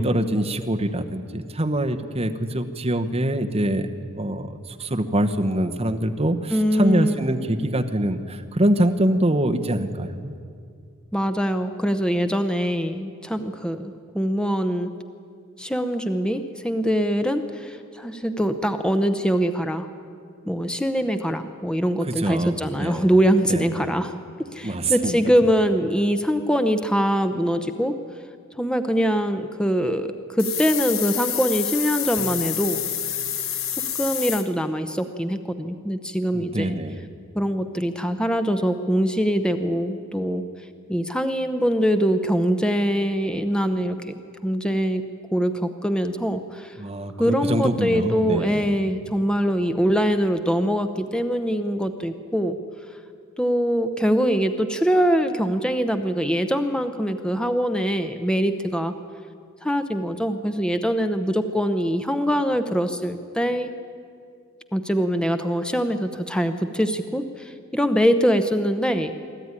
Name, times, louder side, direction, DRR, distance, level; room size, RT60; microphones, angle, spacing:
voice 1, 0.0-10.3 22.0-23.1 23.5-23.9 24.6-25.2 36.3-37.0 46.8-48.8, right 1 dB, 30° right, 6 dB, 1.1 m, -24 dB
voice 2, 6.5-7.2 11.1-14.9 15.6-19.9 20.5-24.2 24.5-28.0 28.6-32.8 34.0-36.8 37.3-40.4 40.9-45.0 45.3-46.7 47.2-52.6 53.4-58.9 59.6-63.7 64.7-69.1, equal, 5° left, 8 dB, 0.7 m, -23 dB
self timer on film camera, 30.4-34.4, left 9 dB, 70° left, 1.6 m, -28 dB
sound 1, 32.2-35.5 35.9-36.0, equal, 65° right, 4.1 m, -45 dB
24.0 x 14.0 x 9.8 m, 2.3 s
head